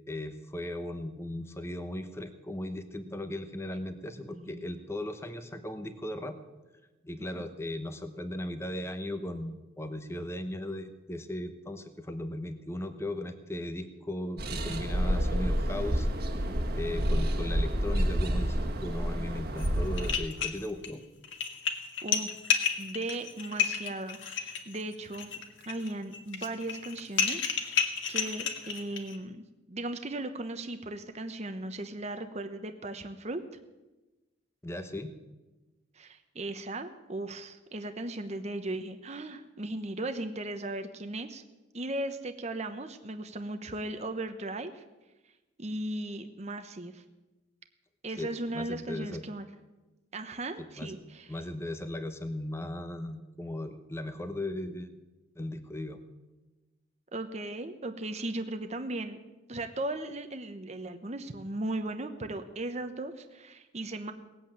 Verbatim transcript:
eh, fue un, un sonido muy fresco, muy distinto a lo que él generalmente hace, porque él todos los años saca un disco de rap. Y claro, eh, nos sorprenden a mitad de año con, o a principios de año de, de ese entonces, que fue el dos mil veintiuno, creo, con este disco que combinaba sonido house eh, con, con la electrónica, como dices tú, ¿no? A mí me encantó ese disco. ¿A ti te gustó? Oh, demasiado. De hecho, habían varias canciones que, eh, digamos que yo lo conocí por esta canción, no sé si la recuerdas, de Passion Fruit. ¿Ya sí? Esa, uff, esa canción desde ahí yo dije, "Ah", me generó ese interés a ver quién es. Y de este que hablamos, me gusta mucho el Overdrive y Massive. Esa es Sí, una de las Massive debe canciones ser, que más. Ajá, sí, sí. Massive, Massive debe ser la canción más, como la mejor de, del disco, digamos. Ok, ok, sí, yo creo que también. O sea, todo el, el- el- el álbum estuvo muy bueno, pero esas dos hice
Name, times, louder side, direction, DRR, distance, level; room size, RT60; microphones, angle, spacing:
voice 1, 0.1-6.4 7.0-16.1 16.8-21.0 34.6-35.1 48.2-49.2 50.6-50.9 51.3-54.9 55.3-56.0, left 1 dB, 15° left, 8 dB, 1.0 m, -37 dB
voice 2, 4.3-4.7 17.4-17.5 22.0-22.3 22.8-25.3 25.7-27.8 28.1-29.4 29.7-33.4 36.0-41.4 41.7-44.8 45.6-47.0 48.0-49.5 50.1-51.3 57.1-59.2 59.5-64.1, right 2 dB, 35° right, 7 dB, 0.9 m, -37 dB
sound 1, 14.4-20.2, equal, 50° right, 1.6 m, -29 dB
sound 2, 19.6-19.7 20.0-20.9 21.2-29.2, left 7 dB, 65° left, 1.8 m, -31 dB
18.5 x 8.3 x 8.9 m, 1.1 s
head